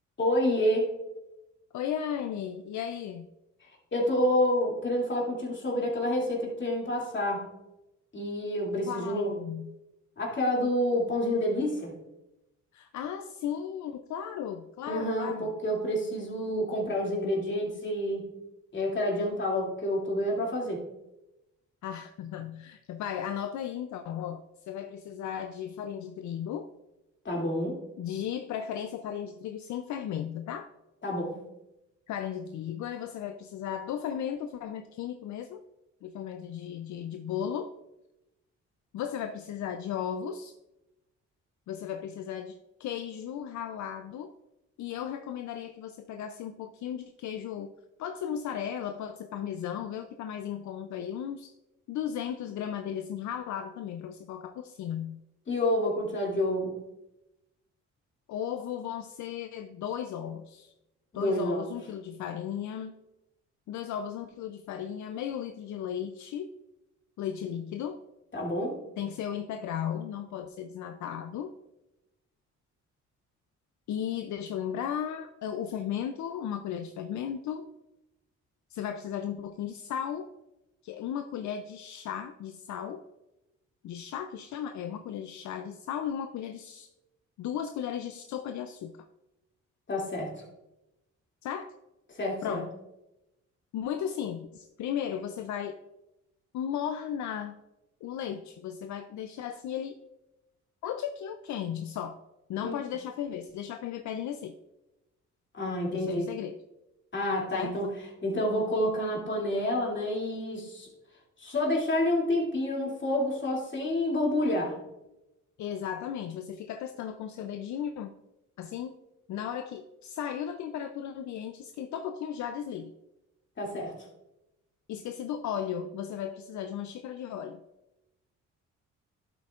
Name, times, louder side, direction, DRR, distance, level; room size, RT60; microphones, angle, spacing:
voice 1, 0.2-0.9 3.9-7.5 8.1-9.3 10.2-11.9 14.9-18.3 18.7-20.8 27.2-27.8 31.0-31.4 55.5-56.8 61.1-61.7 68.3-68.8 89.9-90.3 92.1-92.6 102.6-102.8 105.5-106.2 107.1-107.9 108.2-110.9 111.4-114.7 123.6-123.9, left 1 dB, 40° left, -2 dB, 2.7 m, -28 dB
voice 2, 1.7-3.3 8.9-9.7 12.7-15.5 21.8-26.7 28.0-30.7 32.1-35.6 36.0-37.7 38.9-40.5 41.7-44.3 44.8-47.7 48.0-51.5 51.9-55.2 58.3-60.7 61.1-62.9 63.7-66.5 67.2-68.0 69.0-71.5 73.9-77.7 78.7-80.3 80.8-83.0 83.8-86.9 87.4-88.9 91.4-91.7 92.4-92.7 93.7-95.8 96.5-97.6 98.0-100.0 100.8-102.2 102.5-104.5 105.9-106.6 107.5-107.9 115.6-118.1 118.6-118.9 119.3-122.9 124.9-127.6, left 9 dB, 70° left, 9 dB, 0.5 m, -35 dB
11.0 x 7.8 x 2.4 m, 0.96 s
cardioid pair, 90°, 30 cm